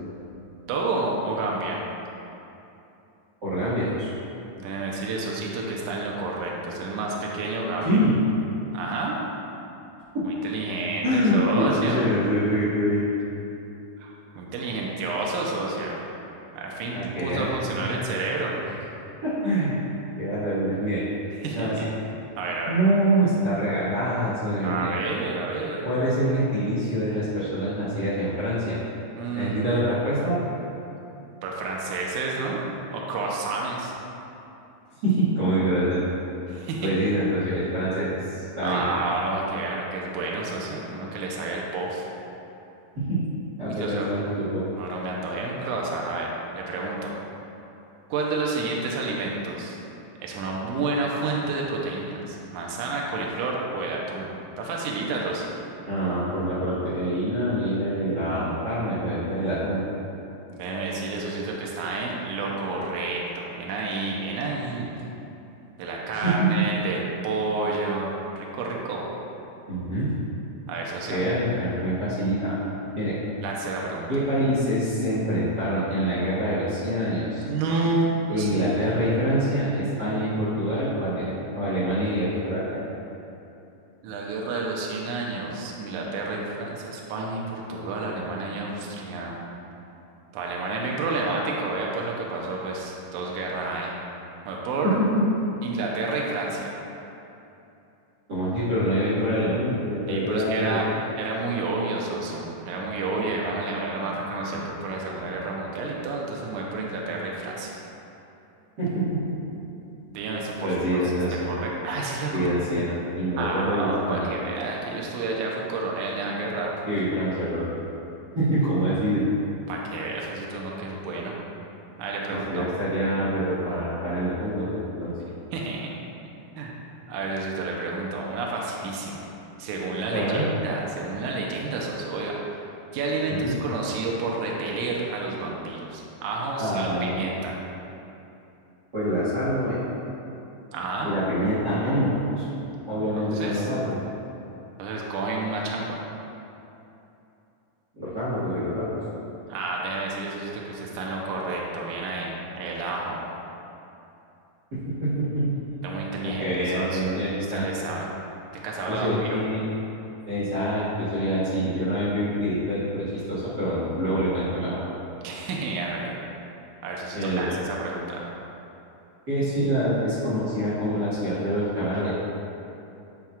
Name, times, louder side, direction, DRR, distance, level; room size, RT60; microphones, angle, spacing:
voice 1, 0.7-1.8 4.5-8.0 8.7-9.2 10.2-12.0 14.0-16.0 16.5-18.7 21.4-21.9 22.4-22.7 24.6-25.8 29.1-29.7 31.4-32.6 32.9-33.9 36.5-36.9 38.6-42.1 43.7-44.1 44.8-47.1 48.1-49.8 50.2-55.5 60.5-65.0 65.8-69.1 70.7-71.2 73.4-74.1 77.4-78.5 84.0-89.4 90.3-93.9 94.5-95.0 95.6-96.7 100.1-107.7 110.1-112.5 112.8-112.9 113.4-116.7 119.7-121.4 122.0-122.6 125.5-125.9 126.6-126.7 127.1-129.2 129.6-132.6 132.9-137.5 140.7-141.1 143.1-143.7 144.8-146.0 149.5-153.2 155.8-157.2 157.5-158.1 158.6-159.4 165.2-166.2 166.8-168.2, right 3 dB, 75° right, -2 dB, 2.0 m, -30 dB
voice 2, 3.4-4.1 7.8-8.2 10.1-10.3 11.0-11.6 11.9-13.0 16.9-17.5 19.2-19.8 20.2-21.0 21.5-21.9 22.6-24.9 25.8-28.8 29.3-30.4 35.0-36.0 36.8-38.9 42.9-43.2 43.6-44.6 55.9-59.8 66.2-66.6 69.7-70.1 71.1-72.6 72.9-73.1 74.1-77.4 78.3-82.8 95.0-95.2 98.3-101.0 108.8-109.2 110.6-111.5 112.3-114.3 116.8-117.7 118.3-119.3 122.5-125.1 130.1-130.4 133.4-133.5 136.6-137.2 138.9-139.8 141.0-142.4 142.9-143.9 148.0-149.0 154.7-155.8 156.4-157.7 158.9-159.6 160.3-164.8 167.1-167.5 169.3-172.1, right 1 dB, 40° right, -11 dB, 1.5 m, -25 dB
10.5 x 5.9 x 2.4 m, 2.9 s
omnidirectional pair, 4.0 m